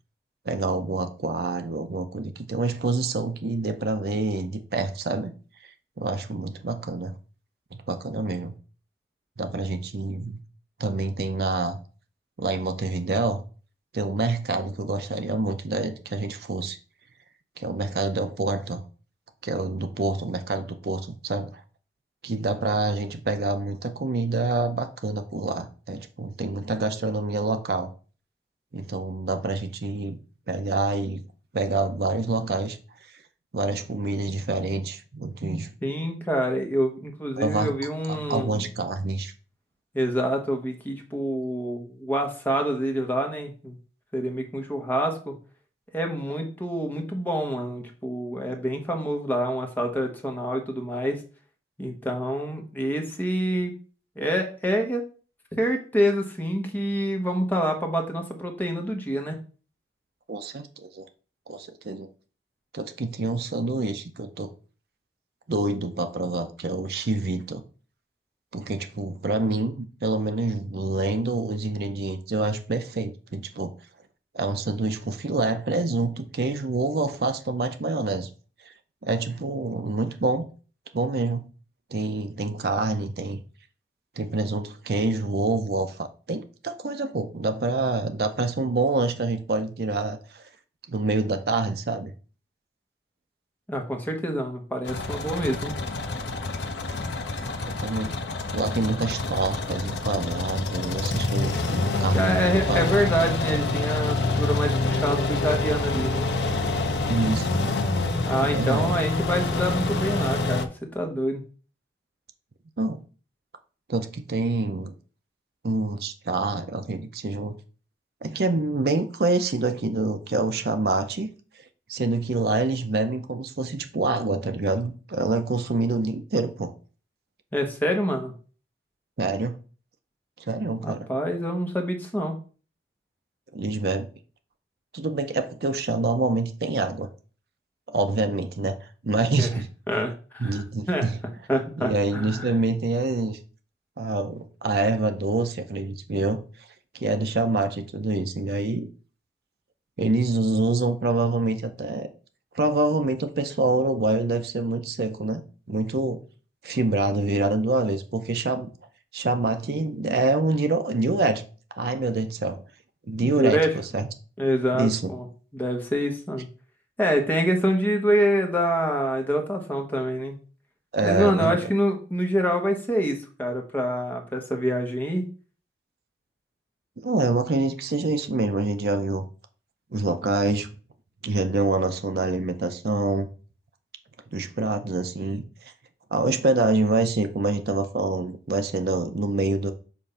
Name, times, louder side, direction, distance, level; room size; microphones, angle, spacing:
voice 1, 0.5-5.3 6.0-7.1 7.7-8.6 9.4-10.4 10.8-11.8 12.4-13.4 13.9-16.8 17.6-18.8 19.4-21.6 22.2-27.9 28.7-30.2 30.5-31.2 31.5-32.8 33.5-35.7 37.4-37.7 38.1-39.3 60.3-61.0 61.5-62.1 62.7-64.5 65.5-67.6 68.5-73.7 74.3-78.3 79.0-80.4 80.9-81.5 81.9-83.4 84.2-90.4 90.9-92.1 97.7-98.1 98.5-102.9 107.0-107.7 108.4-109.0 112.8-113.0 113.9-114.9 115.6-117.6 118.2-121.3 121.9-126.7 129.2-129.5 130.5-131.1 133.5-134.1 134.9-137.1 137.9-139.7 140.4-141.2 141.8-143.4 144.0-146.4 146.9-148.9 150.0-152.1 152.5-155.4 155.7-156.2 156.6-158.7 159.1-161.4 161.8-162.6 163.1-164.0 164.7-165.0 170.9-171.7 177.0-179.3 179.9-180.7 181.2-183.3 184.3-185.5 186.1-189.7, right 3 dB, 60° right, 0.6 m, -26 dB
voice 2, 35.8-38.6 39.9-43.8 44.1-45.3 45.9-51.2 51.8-53.7 54.2-55.0 55.5-59.4 93.7-95.7 102.1-106.3 108.2-110.7 110.9-111.4 127.5-128.3 130.8-132.3 139.4-139.5 139.9-141.1 141.5-142.5 163.2-163.7 164.4-165.2 165.5-166.5 167.0-170.4 171.0-175.3, equal, 10° left, 1.0 m, -26 dB
sound 1, 94.9-110.7, left 2 dB, 80° left, 0.7 m, -27 dB
6.8 x 2.6 x 5.5 m
head